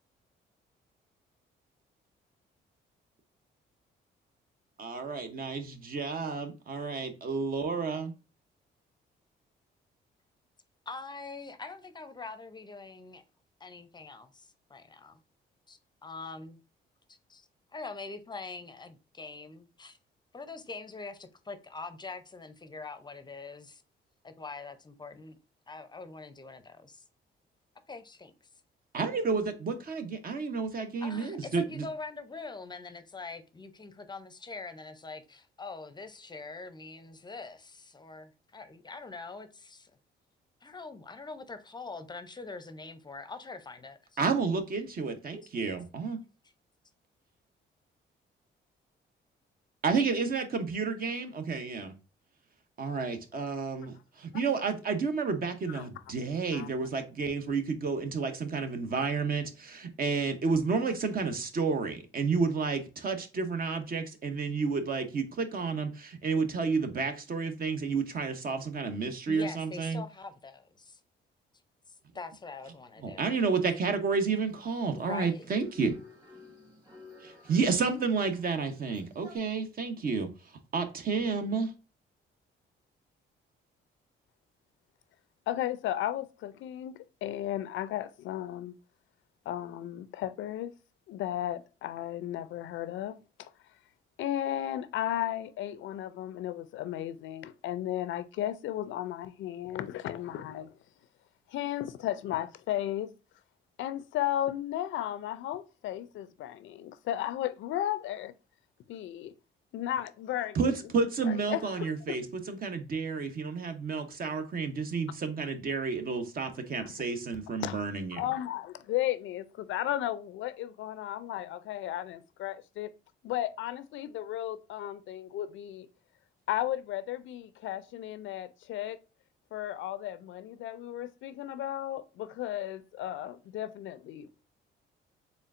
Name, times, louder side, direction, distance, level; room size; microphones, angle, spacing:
voice 1, 4.8-8.1 28.9-31.8 44.2-46.2 49.8-51.9 52.8-70.0 73.0-75.9 77.5-80.3 80.7-81.7 110.5-118.2, right 4 dB, 50° right, 0.8 m, -31 dB
voice 2, 10.9-13.2 13.6-15.2 15.7-16.6 17.1-20.0 20.3-23.8 24.2-25.4 25.7-27.0 27.9-28.3 31.0-39.9 40.6-44.0 69.3-71.0 72.1-73.3 74.9-75.5, left 3 dB, 20° left, 0.6 m, -43 dB
sound 1, 74.3-79.4, left 3 dB, 20° right, 1.6 m, -54 dB
voice 3, 85.5-88.8 89.5-90.7 91.1-93.5 94.2-100.7 101.5-103.1 103.8-108.3 108.9-109.3 109.7-110.6 111.3-111.9 116.8-116.9 117.6-117.8 118.1-122.9 123.2-125.9 126.5-129.0 129.5-134.4, left 12 dB, 80° left, 0.4 m, -34 dB
4.3 x 3.4 x 2.5 m
cardioid pair, 90°, 20 cm